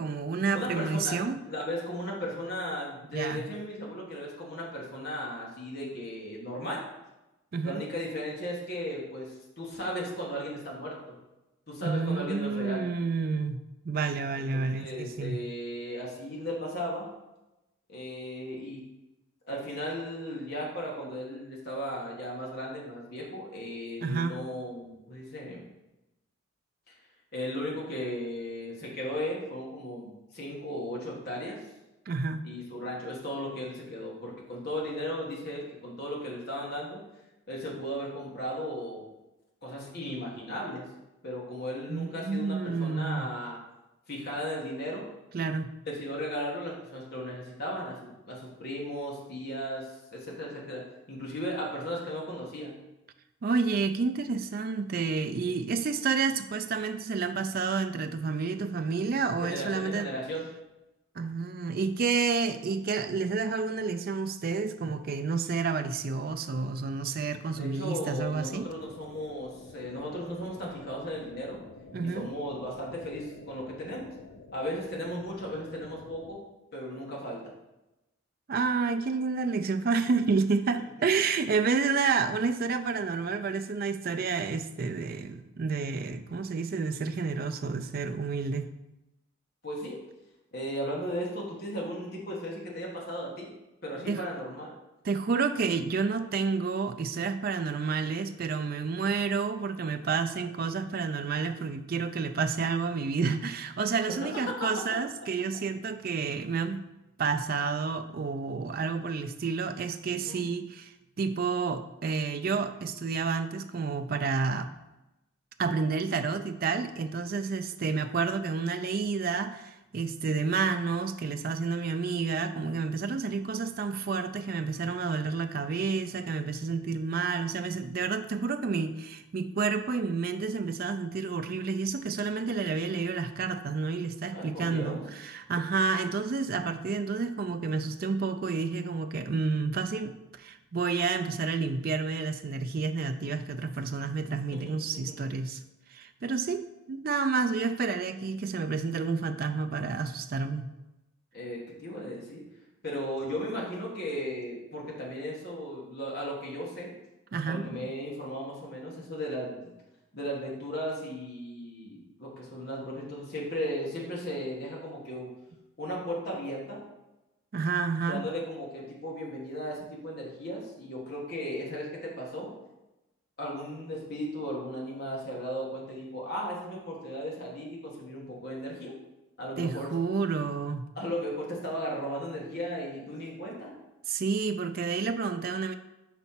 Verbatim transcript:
¿Como una Una persona premonición? la ves como una persona, de Ya. decían mis abuelos que la ves como una persona así de que normal. La Ujú. única diferencia es que, pues, tú sabes cuando alguien está muerto. Tú sabes cuando alguien no es real. Mm, vale, vale, vale, sí, Entonces, sí. eh, así le pasaba. eh, y al final, ya para cuando él estaba ya más grande, más viejo, eh, Ajá. no, ¿cómo se dice? Eh, lo único que se quedó él fueron como cinco o ocho hectáreas Ajá. y su rancho. Es todo lo que él se quedó, porque con todo el dinero, dice él, que con todo lo que le estaban dando, él se pudo haber comprado cosas inimaginables. Pero como él nunca ha sido una Mm, persona fijada en el dinero, claro. decidió regalarlo a las personas que lo necesitaban, a, su- a sus primos, tías, etcétera, etcétera. Inclusive a personas que no conocía. Oye, qué interesante. ¿Y esta historia supuestamente se la han pasado entre tu familia y tu familia o es Generación en solamente... generación. Ajá. ¿Y qué, y qué les ha dejado alguna lección a ustedes? Como que no ser avariciosos o no ser De consumistas o hecho, algo así. nosotros no somos, eh, nosotros no somos tan fijados en el dinero y Ujú. somos bastante felices con lo que tenemos. A veces tenemos mucho, a veces tenemos poco, pero nunca falta. Ay, qué linda lección familiar. En vez de una, una historia paranormal, parece una historia este, de, de, ¿cómo se dice? De ser generoso, de ser humilde. Pues sí, eh, hablando de esto, ¿tú tienes algún tipo de experiencia que te haya pasado a ti, pero así Te, paranormal? te juro que yo no tengo historias paranormales, pero me muero porque me pasen cosas paranormales porque quiero que le pase algo a mi vida. O sea, las únicas cosas que yo siento que me han pasado o algo por el estilo es que sí, tipo, eh, yo estudiaba antes como para aprender el tarot y tal. Entonces, este, me acuerdo que en una leída, este, de manos que le estaba haciendo a mi amiga, como que me empezaron a salir cosas tan fuertes que me empezaron a doler la cabeza, que me empecé a sentir mal. O sea, me se- de verdad, te juro que mi, mi cuerpo y mi mente se empezaban a sentir horribles y eso que solamente le había leído las cartas, ¿no? Y le estaba Ay, por explicando. Dios. Ajá, entonces, a partir de entonces como que me asusté un poco y dije como que, mm, fácil. Voy a empezar a limpiarme de las energías negativas que otras personas me transmiten en sus historias. Pero sí, nada más, yo esperaré aquí que se me presente algún fantasma para asustarme. Eh, ¿qué te iba a decir? Pero yo me imagino que, porque también eso, lo- a lo que yo sé, a lo que Ajá. me he informado más o menos, eso de las, de las lecturas y lo que son las brujas, y todo, siempre, siempre se deja como que u- una puerta abierta, Ajá, dándole ajá. como que tipo bienvenida a ese tipo de energías. Y yo creo que esa vez que te pasó, algún espíritu o algún ánima se habrá dado cuenta y dijo, ah, esa es mi oportunidad de salir y consumir un poco de energía. A lo Te mejor, juro. a lo mejor te estaba robando energía y tú ni en cuenta. Sí, porque de ahí le pregunté a una amiga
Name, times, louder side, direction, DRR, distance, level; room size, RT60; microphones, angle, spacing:
voice 1, 0.0-1.4 3.1-3.4 7.5-7.8 11.8-15.4 24.0-24.4 32.1-32.4 41.9-43.3 45.3-45.7 53.4-60.1 61.2-68.7 71.9-72.4 78.5-88.7 94.1-94.2 95.0-106.8 107.2-110.9 111.2-114.7 115.6-145.6 145.9-150.7 157.3-157.9 167.5-168.2 179.6-180.9 184.1-185.7, right 4 dB, 45° right, 9 dB, 0.3 m, -30 dB
voice 2, 0.5-6.8 7.6-11.2 11.7-12.9 14.4-17.1 17.9-18.8 19.5-25.6 27.3-31.6 32.4-37.0 37.5-39.1 39.6-40.9 41.2-43.6 44.1-45.1 45.9-50.8 51.1-52.8 59.4-60.5 67.5-71.6 72.0-74.1 74.5-76.4 76.7-77.4 89.6-90.0 90.5-93.5 93.8-94.7 104.2-104.7 110.2-110.4 134.3-135.0 144.5-144.6 151.3-152.4 152.8-156.9 157.4-159.7 160.1-165.3 165.8-166.8 168.1-172.5 173.4-178.9 179.4-179.9 181.0-183.7, equal, 45° left, -3 dB, 1.3 m, -36 dB
sound 1, 68.2-76.4, left 3 dB, 75° left, 0.5 m, -50 dB
4.4 x 4.1 x 5.7 m, 0.97 s
head